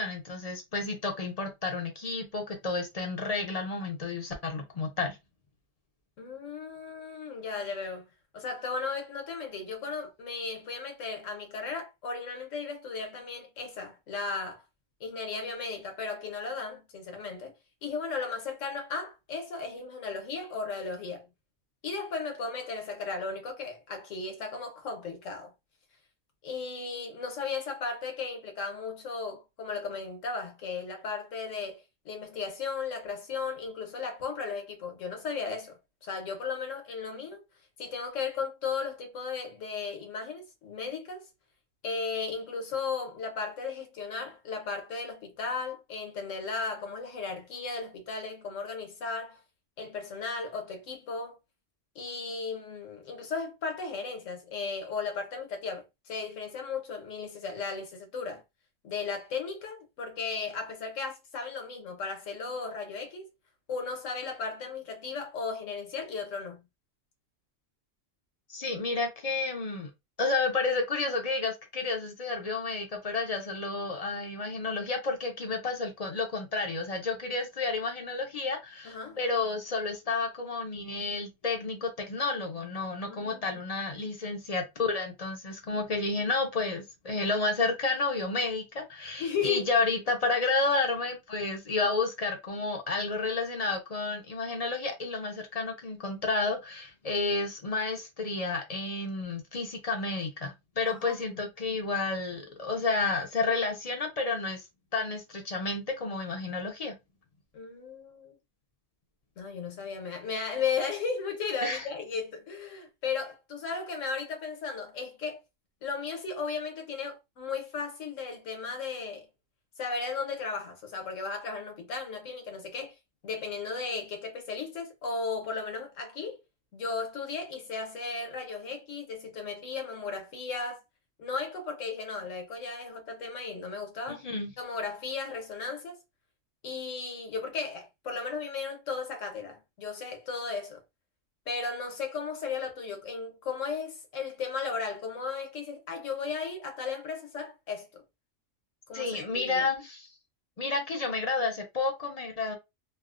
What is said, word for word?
Entonces, pues sí toca importar un equipo, que todo esté en regla al momento de usarlo como tal. Mm, ya, ya veo. O sea, te, no, no te mentí. Yo cuando me fui a meter a mi carrera, originalmente iba a estudiar también esa, la ingeniería biomédica, pero aquí no lo dan, sinceramente. Y dije, bueno, lo más cercano a eso es imagenología o radiología. Y después me puedo meter en esa carrera, lo único que aquí está como complicado. Y no sabía esa parte que implicaba mucho, como lo comentabas, que es la parte de la investigación, la creación, incluso la compra de los equipos. Yo no sabía de eso. O sea, yo por lo menos en lo mío, sí tengo que ver con todos los tipos de, de imágenes médicas, eh, incluso la parte de gestionar la parte del hospital, entender la, cómo es la jerarquía del hospital, eh, cómo organizar el personal o tu equipo. Y mm, incluso es parte de gerencias eh, o la parte administrativa. Se diferencia mucho mi licencia- la licenciatura de la técnica porque a pesar que as- saben lo mismo para hacerlo rayo X, uno sabe la parte administrativa o gerencial y otro no. Sí, mira que, mm, o sea, me parece curioso que digas que querías estudiar biomédica, pero allá solo hay imagenología, porque aquí me pasó el con- lo contrario. O sea, yo quería estudiar imagenología, Ajá. pero solo estaba como a un nivel técnico tecnólogo, no, no como tal Mm. una licenciatura. Entonces, como que dije, no, pues eh, lo más cercano, biomédica. Y ya ahorita para graduarme, pues iba a buscar como algo relacionado con imagenología y lo más cercano que he encontrado es maestría en física médica, pero pues Ah, siento que igual, o sea, se relaciona, pero no es tan estrechamente como imaginología. mm. No, yo no sabía, me, da- me, da- me da mucha ironía y esto. Pero tú sabes lo que me da ahorita pensando, es que lo mío sí obviamente tiene muy fácil del tema de saber en dónde trabajas, o sea, porque vas a trabajar en un hospital, en una clínica, no sé qué, dependiendo de qué te especialices, o por lo menos aquí yo estudié y sé hacer rayos X, de citometría, mamografías, no eco porque dije, no, la eco ya es otro tema y no me gustaba, Ujú. tomografías, resonancias. Y yo porque por lo menos a mí me dieron toda esa cátedra, yo sé todo eso, pero no sé cómo sería lo tuyo, en cómo es el tema laboral, cómo es que dices, ah, yo voy a ir a tal empresa a hacer esto, cómo Sí, sería lo tuyo. mira, mira que yo me gradué hace poco, me gradué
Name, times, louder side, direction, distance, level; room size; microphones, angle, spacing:
voice 1, 0.0-5.2 68.5-69.9 70.2-104.6 104.9-107.0 111.6-111.9 134.1-134.5 148.9-150.1 150.6-152.6, left 3 dB, 45° left, 0.5 m, -31 dB
voice 2, 6.2-8.1 8.3-14.6 15.0-17.5 17.8-21.3 21.8-25.5 26.4-37.4 37.8-41.3 41.8-49.4 49.8-51.4 51.9-58.4 58.8-63.3 63.7-66.6 78.8-79.2 83.0-83.6 89.2-89.7 100.9-101.4 107.5-108.4 109.4-115.4 115.8-119.3 119.8-123.0 123.2-126.4 126.7-130.8 131.2-134.2 134.6-136.0 136.6-140.8 141.5-148.0 148.9-149.7, left 4 dB, 80° left, 1.2 m, -35 dB
3.1 x 2.0 x 2.4 m
omnidirectional pair, 1.3 m